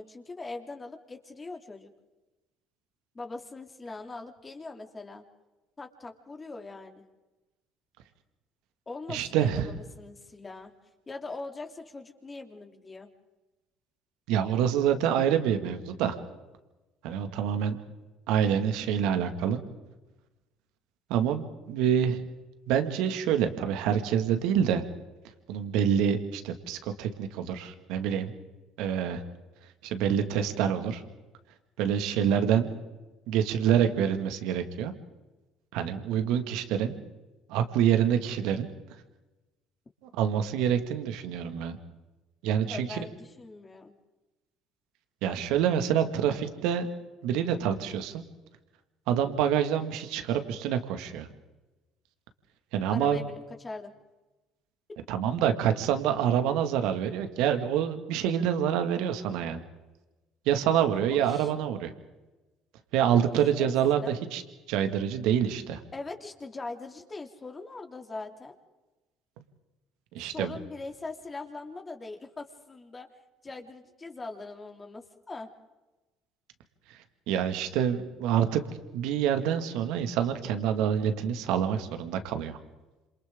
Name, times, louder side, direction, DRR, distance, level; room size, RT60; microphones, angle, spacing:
voice 1, 0.0-1.9 3.1-5.2 5.8-7.0 8.9-10.7 11.1-13.1 35.8-36.2 42.7-43.9 52.9-53.9 60.8-61.5 63.0-63.3 63.6-64.1 65.9-68.5 70.3-73.1 73.4-75.5, left 3 dB, 25° left, 4 dB, 2.9 m, -41 dB
voice 2, 9.1-9.7 14.3-16.2 17.0-17.8 18.3-19.6 21.1-22.2 22.7-24.8 25.5-28.3 28.8-29.2 29.8-31.0 31.8-32.7 33.3-34.9 35.7-37.0 37.5-38.7 40.1-41.8 42.4-43.1 45.2-46.9 47.2-48.2 49.1-51.3 52.7-53.2 55.1-59.6 60.5-61.9 62.9-64.4 64.7-65.8 70.1-70.5 77.3-78.6 78.9-82.6, right 9 dB, 70° right, 7 dB, 2.1 m, -26 dB
27.5 x 27.0 x 3.8 m, 1.1 s
hypercardioid pair, 70°, 0 cm